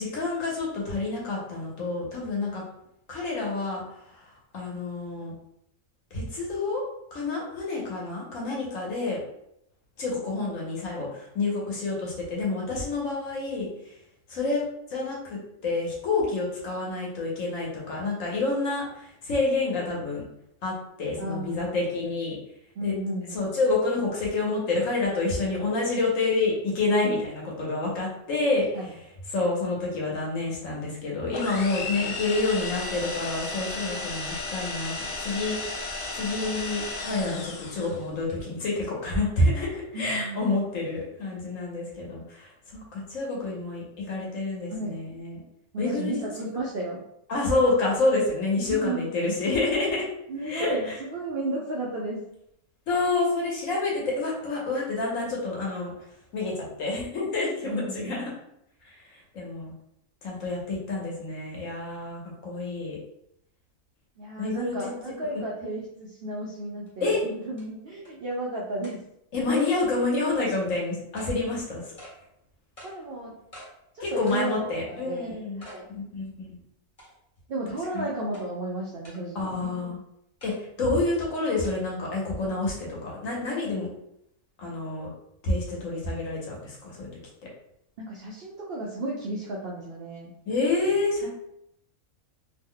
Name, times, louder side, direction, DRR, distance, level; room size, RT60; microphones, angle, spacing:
voice 1, 0.0-2.6 3.1-3.8 4.2-4.3 4.5-5.3 6.1-6.8 7.1-9.2 10.0-13.7 14.3-20.2 20.6-22.4 22.8-22.9 23.3-28.7 29.3-34.9 35.2-45.4 45.8-46.1 47.3-50.0 50.4-51.0 52.9-55.9 56.3-58.3 58.8-59.7 60.2-63.0 64.4-64.8 65.3-65.4 67.0-67.2 69.3-71.9 74.0-76.6 77.9-78.1 79.3-80.0 80.4-83.9 84.6-85.1 85.4-87.1 90.5-91.3, left 3 dB, 65° left, -3 dB, 1.2 m, -28 dB
voice 2, 21.2-21.8 22.8-23.4 28.7-28.9 39.9-40.5 44.7-45.0 45.7-47.0 48.7-49.1 50.3-52.2 57.6-58.2 64.2-69.0 72.8-73.3 73.9-75.8 77.5-79.9 88.0-90.3, right 2 dB, 70° right, -3 dB, 0.5 m, -33 dB
sound 1, 31.3-38.0, left 3 dB, 80° left, 0.4 m, -34 dB
sound 2, 66.9-67.0 67.6-67.7 68.1-68.2 68.8-69.0 69.6-69.7 70.2-70.4 71.2-71.3 72.0-72.2 72.8-72.9 73.5-73.7 74.3-74.5 74.9-75.0 75.6-75.8 76.3-76.4 77.0-77.4 78.3-78.4 79.0-79.2 80.4-80.6 81.6-81.7, equal, 25° left, 1.1 m, -46 dB
2.9 x 2.1 x 3.7 m, 0.79 s
omnidirectional pair, 1.6 m